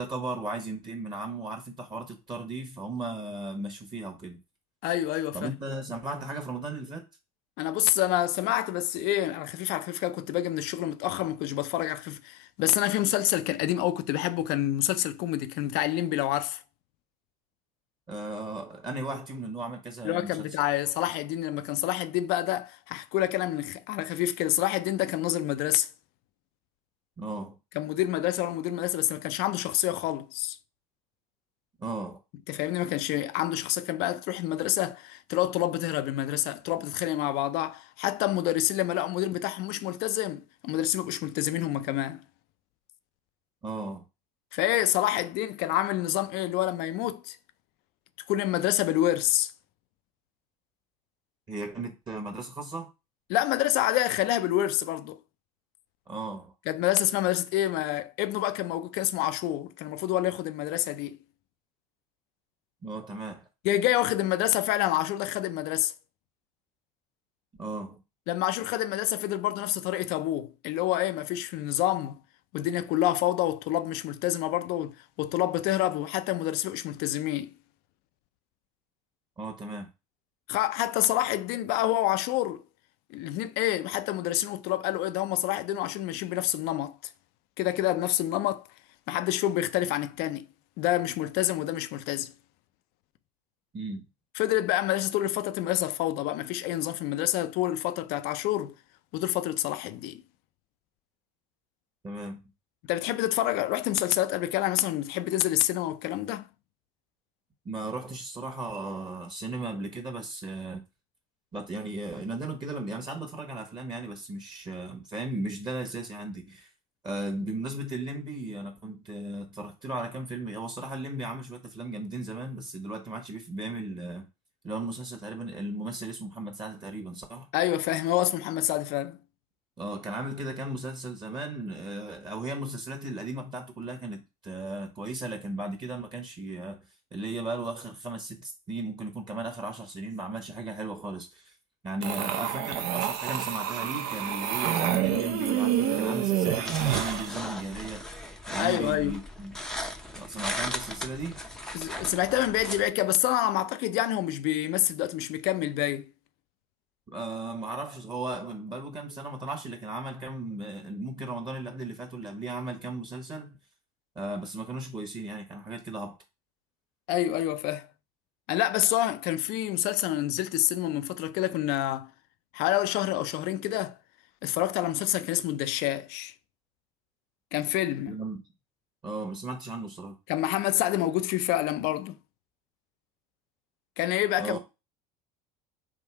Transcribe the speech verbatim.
كبر وعايز ينتقم من عمه، وعارف انت حوارات الطار دي، فهم مشوا فيها وكده. ايوه ايوه طب انت فاهم. سمعت حاجه في رمضان اللي فات؟ انا بص انا سمعت بس ايه على خفيف على خفيف كده، كنت باجي من الشغل متاخر ما كنتش بتفرج على خفيف. بس انا في مسلسل كان قديم قوي كنت بحبه، كان مسلسل كوميدي كان بتاع الليمبي لو عارفه. آه انا واحد فيهم لان هو عمل اللي كذا هو كان مسلسل. بتاع صلاح الدين، لما كان صلاح الدين بقى ده هحكوا لك انا من خ... على خفيف كده. صلاح الدين ده كان ناظر مدرسه، اه. كان مدير مدرسه ولا مدير مدرسه، بس ما كانش عنده شخصيه خالص. اه. انت فاهمني، ما كانش عنده شخصيه. كان بقى تروح المدرسه تلاقي الطلاب بتهرب من المدرسه، الطلاب بتتخانق مع بعضها، حتى المدرسين لما لقوا المدير بتاعهم مش ملتزم، المدرسين ما بقوش ملتزمين هم كمان. اه. فايه صلاح الدين كان عامل نظام ايه اللي هو لما يموت تكون المدرسه بالورث. هي كانت مدرسه خاصه؟ لا مدرسه عاديه خليها بالورث برضه. اه. كانت مدرسه اسمها مدرسه ايه، ما ابنه بقى كان موجود كان اسمه عاشور، كان المفروض هو اللي ياخد المدرسه دي. اه تمام. جاي جاي واخد المدرسه فعلا، عاشور ده خد المدرسه. اه. لما عاشور خد المدرسه فضل برضه نفس طريقه ابوه، اللي هو ايه مفيش في النظام، والدنيا كلها فوضى، والطلاب مش ملتزمه برضه، والطلاب بتهرب، وحتى المدرسين مش ملتزمين. اه تمام. خ- حتى صلاح الدين بقى هو وعاشور الاثنين ايه، حتى المدرسين والطلاب قالوا ايه ده هم صلاح الدين وعاشور ماشيين بنفس النمط، كده كده بنفس النمط، محدش فيهم بيختلف عن التاني، ده مش ملتزم وده مش ملتزم. امم. فضلت بقى المدرسه طول فتره المدرسه فوضى بقى، مفيش اي نظام في المدرسه طول الفتره بتاعت عاشور وطول فتره صلاح الدين. تمام. انت بتحب تتفرج، رحت مسلسلات قبل كده يعني مثلا بتحب تنزل السينما والكلام ده؟ ما رحتش الصراحه سينما قبل كده، بس آه، بت يعني آه، نادرا كده لما يعني ساعات بتفرج على افلام يعني، بس مش آه، فاهم، مش ده الاساسي عندي. آه، بمناسبه الليمبي، انا كنت آه، اتفرجت له على كام فيلم. هو الصراحه الليمبي عامل شويه افلام جامدين زمان، بس دلوقتي ما عادش بيف- بيعمل آه، اللي هو المسلسل تقريبا، الممثل اسمه محمد سعد تقريبا، صح؟ ايوه فاهم، هو اسمه محمد سعد فعلا. اه كان عامل كده كام مسلسل زمان، آه، او هي المسلسلات القديمه بتاعته كلها كانت آه، كويسه، لكن بعد كده ما كانش آه، اللي هي بقى له اخر خمس ست سنين، ممكن يكون كمان اخر عشر سنين ما عملش حاجه حلوه خالص. يعني آه، فاكر اشهر حاجه انا سمعتها ليه كان اللي هي الليمبي، عارف انت، كان عامل سلسله كده اسمها الليمبي الزمن الجاهليه. كان ايوه ايوه. بي سمعتها انت السلسله دي؟ س- سمعتها من بعيد لبعيد كده، بس انا على ما اعتقد يعني هو مش بيمثل دلوقتي، مش مكمل باين. آه ما اعرفش، هو بقاله كام سنه ما طلعش، لكن عمل كام آه، ممكن رمضان اللي قبل اللي فات واللي قبليه عمل كام مسلسل. آه بس ما كانوش كويسين يعني، كانوا حاجات كده هابطه. ايوه ايوه فاهم. أنا لا بس هو كان في مسلسل انا نزلت السينما من فتره كده، كنا حوالي شهر او شهرين كده، اتفرجت على مسلسل كان اسمه الدشاش، كان فيلم، اه ما سمعتش عنه الصراحة. كان محمد سعد موجود فيه فعلا برضه. كان ايه بقى، كان اه.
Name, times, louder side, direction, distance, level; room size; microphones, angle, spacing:
voice 1, 0.0-4.4 5.3-7.0 18.1-20.6 27.2-27.5 31.8-32.2 43.6-44.0 51.5-52.9 56.1-56.5 62.8-63.4 67.6-68.0 79.4-79.9 93.7-94.1 102.0-102.4 107.6-110.8 111.5-116.7 117.0-124.3 124.6-127.5 129.8-136.8 137.1-141.5 141.8-149.5 150.2-151.4 157.1-163.6 164.1-166.2 178.1-178.4 179.0-180.2 184.4-184.6, right 2 dB, 25° right, 1.1 m, -36 dB
voice 2, 4.8-5.5 7.6-16.6 20.0-25.9 27.8-30.6 32.5-42.2 44.5-47.4 48.3-49.5 53.3-55.2 56.7-61.2 63.6-65.9 68.3-72.2 72.5-77.5 80.5-82.6 83.1-87.0 87.6-88.7 89.1-90.5 90.8-92.3 94.4-98.7 99.1-100.2 102.9-106.5 127.5-129.2 148.6-149.2 151.7-156.1 167.1-167.9 168.5-172.1 172.5-174.0 174.4-176.3 177.5-178.2 180.3-182.2 184.0-184.6, left 14 dB, 60° left, 0.5 m, -27 dB
sound 1, 142.0-147.3, right 10 dB, 60° right, 0.6 m, -28 dB
sound 2, 146.6-152.9, left 1 dB, 5° left, 0.6 m, -37 dB
3.6 x 2.7 x 4.5 m
supercardioid pair, 100°, 18 cm